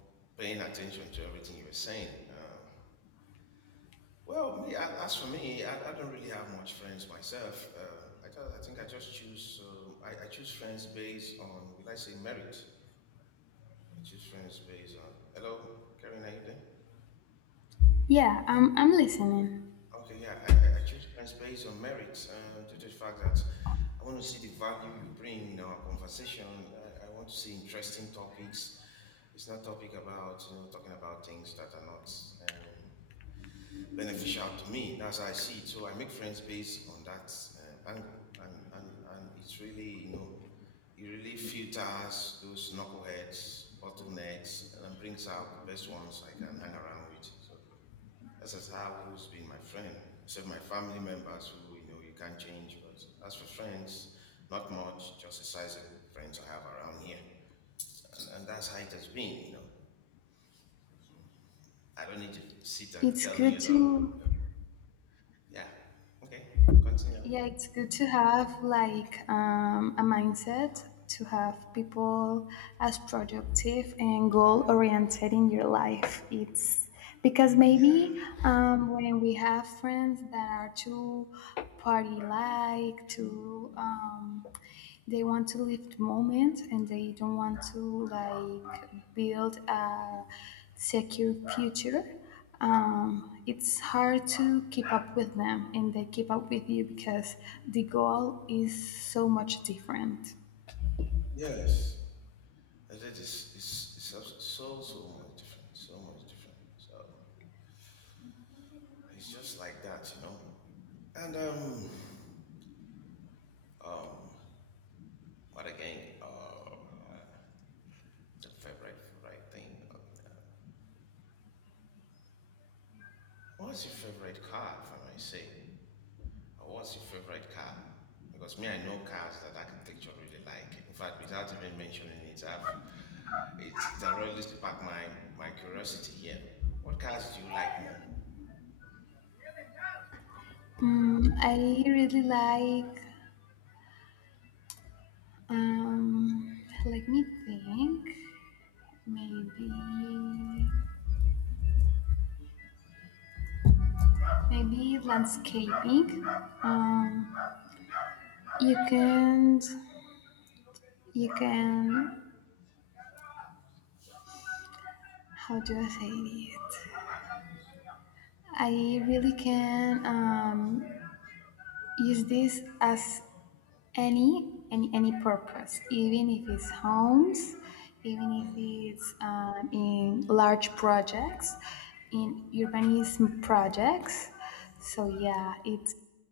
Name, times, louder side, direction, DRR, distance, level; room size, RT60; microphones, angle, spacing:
voice 1, 0.4-2.8 4.3-12.7 14.0-15.7 16.0-16.6 19.9-32.9 33.4-40.3 41.0-47.6 48.4-57.2 57.8-59.7 60.4-60.6 61.1-61.2 62.0-63.8 65.1-65.2 65.5-65.8 66.3-66.5 66.8-67.3 77.6-78.1 90.7-90.8 101.3-102.0 102.9-106.6 106.9-107.2 107.7-108.7 109.1-110.4 111.1-112.4 113.8-114.6 115.5-117.5 117.9-118.0 118.4-119.8 123.6-125.5 126.6-127.9 128.3-136.5 136.8-138.0 140.1-140.5 164.0-164.2 167.2-167.3 173.7-173.8 178.4-178.6, left 3 dB, 45° left, 3 dB, 6.2 m, -44 dB
voice 2, 17.8-19.5 20.5-20.6 23.7-23.9 33.7-34.2 46.4-46.6 63.0-63.1 63.4-64.1 66.6-66.8 67.2-70.7 71.1-76.5 77.0-84.4 84.8-92.0 92.6-93.2 93.5-100.2 100.8-101.3 132.6-132.7 133.3-134.2 136.9-137.0 137.5-137.8 138.1-138.2 139.4-140.1 140.3-140.4 140.8-142.9 145.5-148.2 149.1-150.8 151.8-151.9 153.3-157.6 157.9-159.7 161.2-162.2 163.2-163.5 164.3-164.9 165.3-167.6 167.9-168.0 168.5-171.4 171.7-173.2 173.9-174.4 174.7-185.9, left 14 dB, 70° left, 14 dB, 2.7 m, -29 dB
28.5 x 21.5 x 9.7 m, 1.1 s
omnidirectional pair, 5.9 m